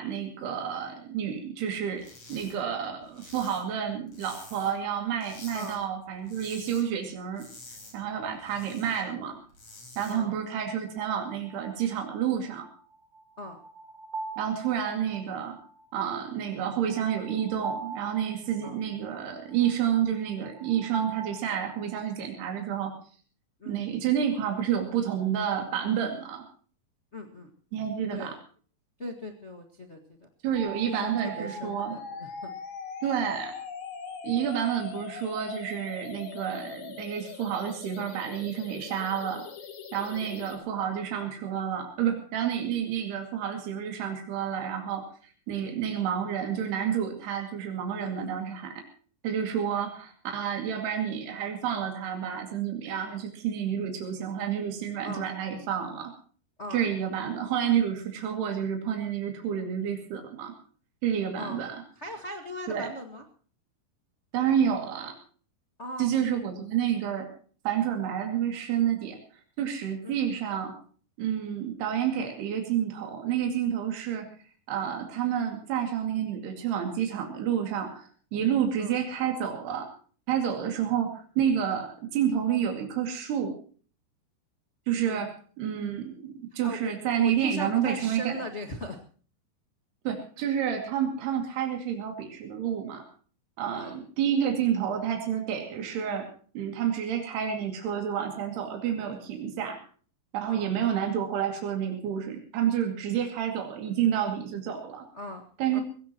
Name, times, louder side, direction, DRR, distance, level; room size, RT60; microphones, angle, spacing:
voice 1, 0.0-7.5 7.9-9.4 10.0-12.7 14.4-15.6 15.9-22.9 23.7-26.4 27.7-28.4 30.4-32.0 33.0-33.5 34.2-39.5 39.9-45.0 45.5-48.7 49.2-56.1 56.7-60.5 61.0-61.8 62.7-62.9 64.3-65.1 66.0-67.3 67.6-69.2 69.6-70.7 71.2-74.3 74.7-79.9 80.3-83.5 84.9-85.3 85.6-88.4 90.0-93.0 93.6-96.3 96.5-99.8 100.3-105.1 105.6-105.8, right 9 dB, 80° right, 3 dB, 4.5 m, -29 dB
sound 1, 1.9-2.5 2.8-4.8 5.2-5.8 6.1-6.8 7.2-9.0 9.4-10.2, left 2 dB, 35° left, 6.0 m, -48 dB
sound 2, 11.0-22.3, right 3 dB, 45° right, 0.9 m, -42 dB
voice 2, 27.1-27.5 28.1-28.4 29.0-30.3 30.8-32.5 40.0-40.2 45.5-45.7 48.0-48.3 55.0-55.3 56.6-56.9 61.4-61.6 62.0-63.2 65.8-66.1 70.0-70.2 78.8-78.9 85.0-85.3 86.6-89.0 93.7-93.9 100.5-100.7 105.1-105.5 105.7-105.8, left 1 dB, 55° left, 4 dB, 0.7 m, -39 dB
sound 3, 30.6-40.6, left 4 dB, 90° left, 4.9 m, -41 dB
22.0 x 17.0 x 3.0 m, 0.42 s
omnidirectional pair, 4.7 m